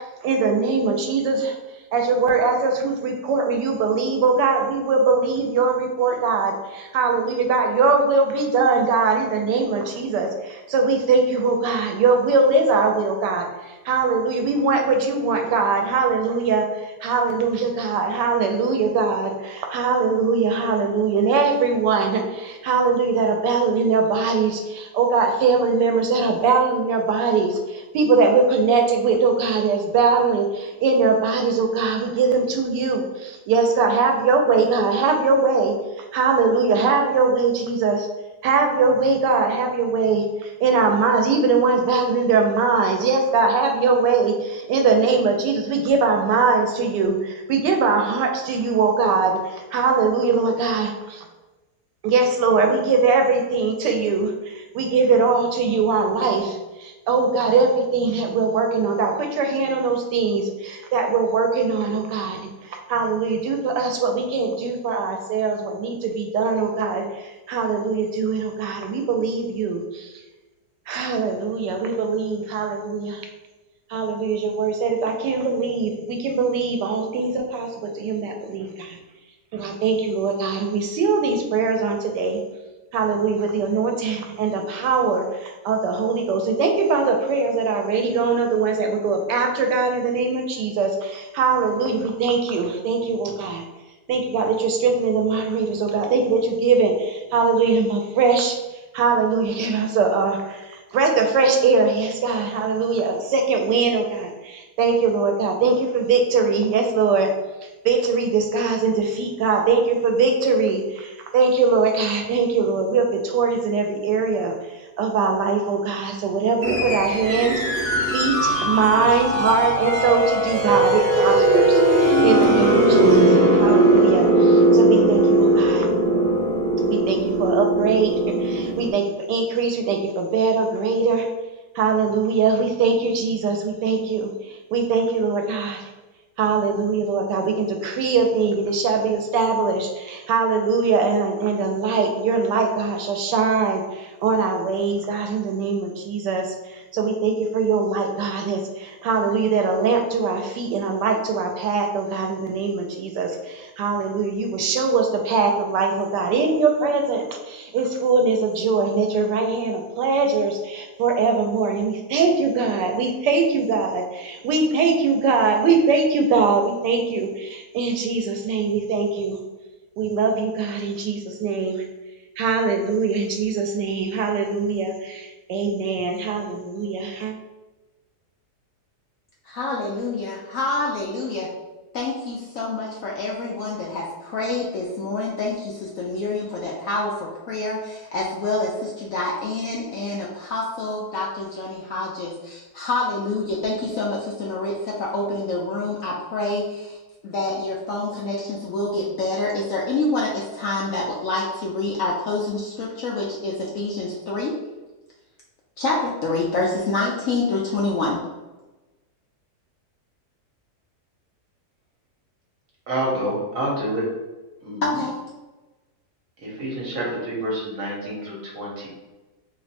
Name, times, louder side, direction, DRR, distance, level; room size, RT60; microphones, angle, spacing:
voice 1, 0.2-1.5 1.9-13.5 13.8-35.7 36.1-38.1 38.4-51.2 52.0-67.0 67.5-70.1 70.9-73.2 73.9-79.0 79.5-82.4 82.9-93.6 94.1-98.6 98.9-107.3 107.8-114.5 115.0-125.9 126.8-131.3 131.7-134.3 134.7-135.8 136.4-169.4 170.0-171.8 172.4-177.3, right 4 dB, 85° right, 3 dB, 1.2 m, -21 dB
sound 1, 116.6-128.9, right 1 dB, 40° right, 0.9 m, -18 dB
voice 2, 179.5-181.5 181.9-197.0 197.2-204.6 205.8-208.2 214.8-215.2, left 2 dB, 70° left, -3 dB, 0.8 m, -27 dB
voice 3, 212.9-214.0 214.6-215.0 216.4-218.9, right 1 dB, 55° right, -4 dB, 1.3 m, -28 dB
3.0 x 2.1 x 4.1 m, 1.1 s
omnidirectional pair, 1.8 m